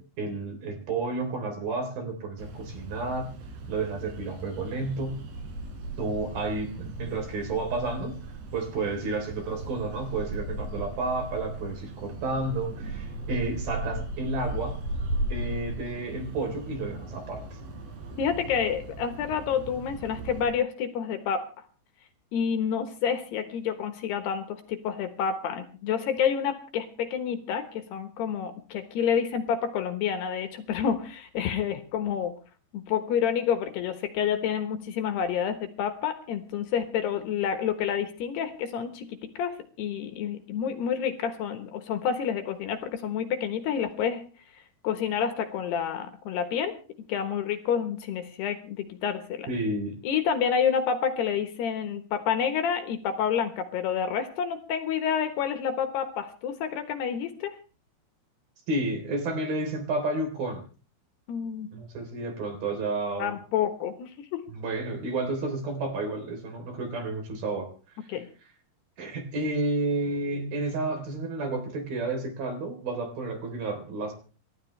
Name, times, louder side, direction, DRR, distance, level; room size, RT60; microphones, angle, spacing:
voice 1, 0.0-3.3 3.7-5.2 6.0-8.2 8.5-14.9 15.3-17.4 49.5-50.0 58.7-60.7 61.7-63.4 64.5-67.7 69.0-74.1, right 2 dB, 55° right, 5 dB, 5.2 m, -31 dB
sound 1, 2.4-20.5, right 2 dB, 75° right, 5.6 m, -37 dB
voice 2, 18.2-21.5 22.3-32.4 32.7-44.2 44.5-46.8 47.1-49.5 50.0-57.6 61.3-61.7 63.2-64.5 68.1-68.3, left 7 dB, 70° left, 8 dB, 3.1 m, -29 dB
28.5 x 13.0 x 3.3 m, 0.37 s
omnidirectional pair, 5.3 m